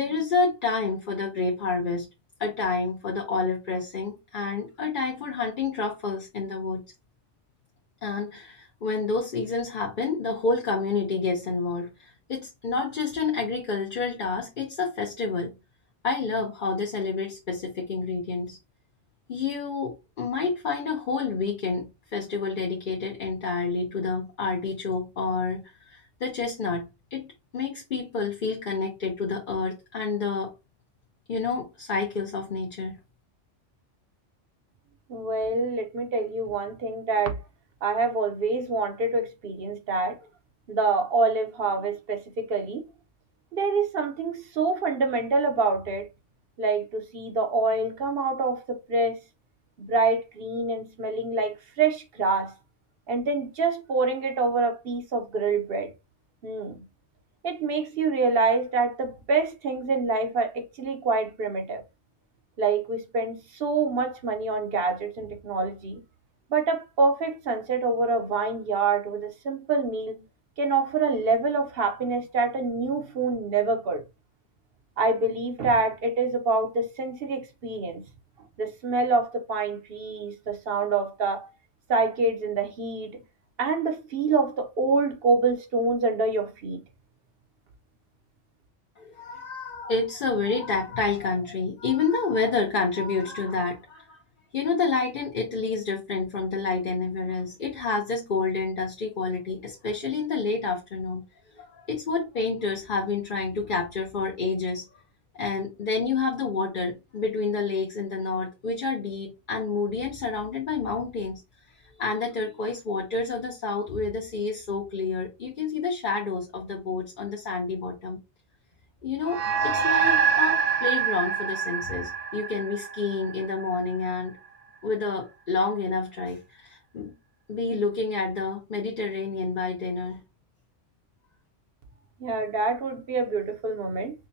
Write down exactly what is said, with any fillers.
There is a time for the grape harvest, a time for the olive pressing, and a time for hunting truffles in the woods. And when those seasons happen, the whole community gets involved. It's not just an agricultural task, it's a festival. I love how they celebrate specific ingredients. You might find a whole weekend festival dedicated entirely to the artichoke or the chestnut. It makes people feel connected to the earth and the, you know, cycles of nature. Well, let me tell you one thing that I have always wanted to experience that the olive harvest specifically. There is something so fundamental about it, like to see the oil come out of the press, bright green and smelling like fresh grass, and then just pouring it over a piece of grilled bread. Hmm. It makes you realize that the best things in life are actually quite primitive. Like we spend so much money on gadgets and technology, but a perfect sunset over a vineyard with a simple meal can offer a level of happiness that a new phone never could. I believe that it is about the sensory experience, the smell of the pine trees, the sound of the cicadas in the heat, and the feel of the old cobblestones under your feet. It's a very tactile country. Even the weather contributes to that. You know, the light in Italy is different from the light anywhere else. It has this golden, dusty quality, especially in the late afternoon. It's what painters have been trying to capture for ages. And then you have the water between the lakes in the north, which are deep and moody and surrounded by mountains. And the turquoise waters of the south, where the sea is so clear, you can see the shadows of the boats on the sandy bottom. You know, it's like a playground for the senses. You can be skiing in the morning and with a long enough drive, be looking at the Mediterranean by dinner. Yeah, that would be a beautiful moment.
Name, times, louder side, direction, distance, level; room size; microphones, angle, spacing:
voice 1, 0.0-2.1 2.4-6.8 8.0-15.5 16.0-18.6 19.3-26.8 27.1-27.3 27.5-30.5 31.3-33.0 89.0-94.2 94.5-101.2 101.5-104.9 105.4-111.4 112.0-118.2 119.0-124.4 124.8-127.1 127.5-130.2, left 4 dB, 50° left, 0.8 m, -29 dB
voice 2, 35.1-37.4 37.8-40.2 40.7-42.8 43.5-46.1 46.6-49.2 49.8-52.5 53.1-55.9 56.4-56.9 57.4-61.8 62.6-66.0 66.5-70.2 70.6-74.0 75.0-78.0 78.6-81.5 81.9-83.2 83.6-86.8 132.2-134.1, right 3 dB, 55° right, 0.9 m, -26 dB
sound 1, 119.3-123.9, right 6 dB, 70° right, 0.3 m, -25 dB
5.0 x 2.2 x 2.6 m
omnidirectional pair, 1.2 m